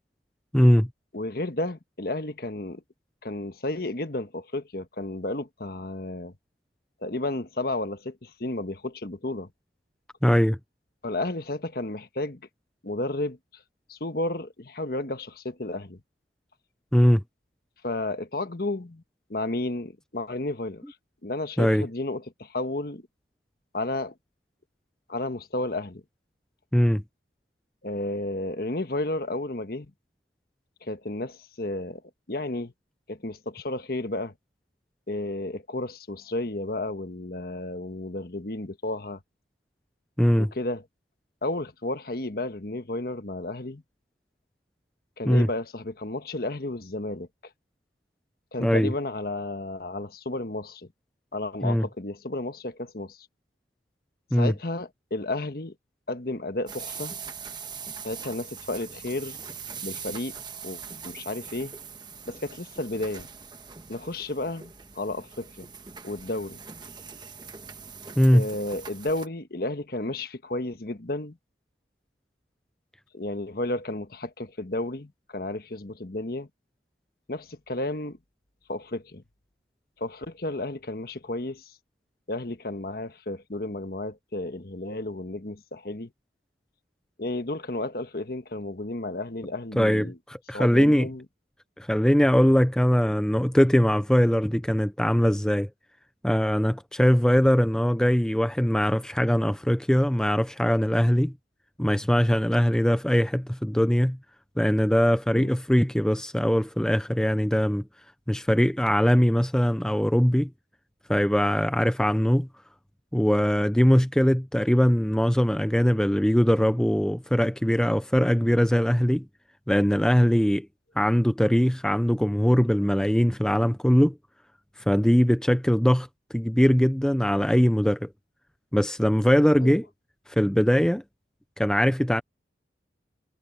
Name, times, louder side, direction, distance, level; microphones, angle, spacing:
voice 1, 0.5-0.9 10.2-10.6 16.9-17.2 21.6-21.8 26.7-27.0 40.2-40.5 45.3-45.5 48.6-48.9 51.6-51.9 54.3-54.5 68.2-68.5 89.8-91.1 91.8-95.7 96.2-101.3 101.8-104.2 104.6-107.9 108.3-110.5 111.1-112.5 113.1-119.3 119.7-120.7 121.0-124.2 124.8-126.1 126.3-128.1 128.7-129.9 130.3-131.0 131.6-132.2, equal, 5° left, 0.4 m, -21 dB
voice 2, 1.1-2.8 3.2-6.3 7.0-9.5 11.0-12.4 12.8-13.4 13.9-16.0 17.8-19.0 19.3-20.9 21.2-23.0 23.7-24.1 25.1-26.0 27.8-29.9 30.8-32.0 32.3-32.7 33.1-34.3 35.1-39.2 40.4-40.8 41.4-43.8 45.2-47.3 48.5-50.9 51.3-53.2 54.4-55.7 56.1-57.2 58.0-59.4 59.8-60.4 60.6-61.7 62.2-63.3 63.9-65.7 66.0-66.6 68.3-71.4 73.1-76.5 77.3-78.2 78.7-79.2 80.0-81.7 82.3-86.1 87.2-90.2 90.5-91.2 105.3-105.5 129.6-129.7, left 2 dB, 55° left, 1.3 m, -32 dB
sound 1, 56.7-69.3, right 6 dB, 25° right, 1.2 m, -42 dB
head